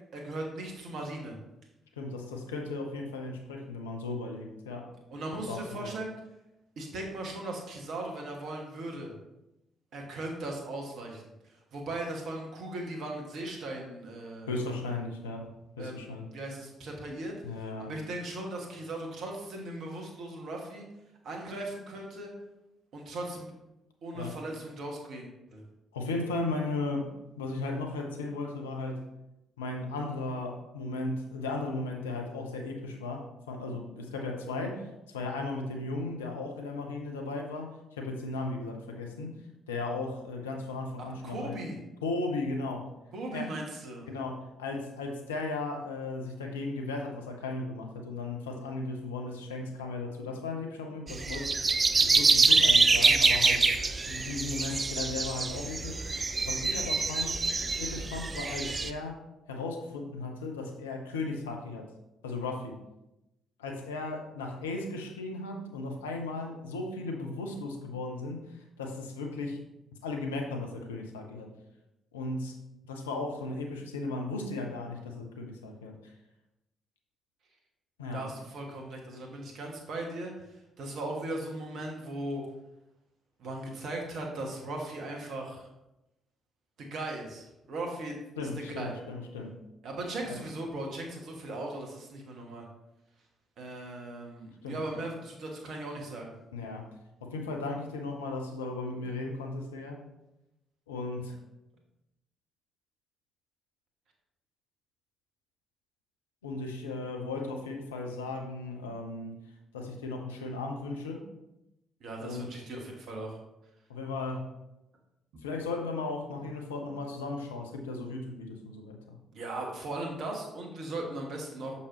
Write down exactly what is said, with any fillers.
Er gehört nicht zur Marine. Stimmt, das, das könnte auf jeden Fall entsprechen, wenn man so überlegt, ja. Und dann musst du dir vorstellen, ich denke mal schon, dass Kizaru, wenn er wollen würde, er könnte das ausweichen. Wobei, das waren Kugeln, die waren mit Seesteinen. Äh, Höchstwahrscheinlich, ja. Höchstwahrscheinlich. Äh, wie heißt es? Präpariert. Ja. Aber ich denke schon, dass Kizaru trotzdem den bewusstlosen Ruffy angreifen könnte und trotzdem ohne ja. Verletzung rausgehen will. Auf jeden Fall, meine, was ich halt noch erzählen wollte, war halt mein anderer Moment, der andere Moment, der halt auch sehr episch war. Also es gab ja zwei. Es war ja einmal mit dem Jungen, der auch in der Marine dabei war. Ich habe jetzt den Namen, wie gesagt, vergessen. Der ja auch äh, ganz von Anfang an... Kobi! Kobi, genau. Kobi meinst du? Genau. Als, als der ja äh, sich dagegen gewehrt hat, was Akainu gemacht hat und dann fast angegriffen worden ist, Shanks kam ja dazu. Das war ein epischer Moment. Das wollte ich wirklich eigentlich sagen, aber halt in diesem Moment, der, der war halt auch episch. Was ich aber fand, episch fand, war, als er herausgefunden hatte, dass er Königshaki hat, also Ruffy. Als er nach Ace geschrien hat und auf einmal so viele bewusstlos geworden sind, dass es wirklich, dass alle gemerkt haben, dass er Königshaki hat. Und das war auch so eine epische Szene, man wusste ja gar nicht, dass er Königshaki hat. Ja. Da hast du vollkommen recht, also da bin ich ganz bei dir. Das war auch wieder so ein Moment, wo man gezeigt hat, dass Ruffy einfach the guy ist. Ruffy ist der Guy. Stimmt, stimmt. Aber checkst sowieso, Bro. Checkst hat so viele Autos, das ist nicht mehr normal. Ähm, ja, aber mehr dazu, dazu kann ich auch nicht sagen. Ja, auf jeden Fall danke ich dir nochmal, dass du darüber mit mir reden konntest, Digga. Und. Und ich äh, wollte auf jeden Fall sagen, ähm, dass ich dir noch einen schönen Abend wünsche. Ja, das wünsche ich dir auf jeden Fall auch. Auf jeden Fall. Vielleicht sollten wir mal auch Marineford nochmal zusammenschauen. Es gibt ja so YouTube-Videos und so weiter. Ja, vor allem das und wir sollten am besten noch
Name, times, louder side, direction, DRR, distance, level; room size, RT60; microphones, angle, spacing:
voice 1, 0.1-1.4 5.1-6.1 6.8-9.1 9.9-14.5 15.8-16.0 16.3-20.9 21.2-22.3 22.9-23.5 24.0-25.6 41.2-41.8 43.1-44.1 78.1-80.3 80.8-82.4 83.4-85.7 86.8-88.9 89.8-92.7 93.6-96.3 112.0-113.4 119.3-121.8, right 2 dB, 55° right, 1 dB, 1.4 m, -38 dB
voice 2, 2.0-4.9 5.3-5.9 14.5-16.3 17.4-18.0 24.1-24.4 25.9-29.1 29.6-39.4 39.7-41.6 42.0-42.9 43.3-43.5 44.1-51.6 51.9-53.6 54.1-56.0 56.5-59.2 59.5-61.9 62.2-62.8 63.6-69.6 70.0-71.5 72.1-72.6 72.9-76.0 78.0-78.3 88.4-89.6 94.6-95.0 96.5-96.9 97.2-100.0 100.9-101.4 106.4-109.5 109.7-111.3 112.2-112.5 113.9-114.5 115.4-119.2, left 3 dB, 80° left, 3 dB, 0.7 m, -36 dB
sound 1, 51.1-58.9, right 3 dB, 35° right, 0.5 m, -25 dB
6.6 x 5.6 x 3.0 m, 0.92 s
figure-of-eight pair, 45°, 0 cm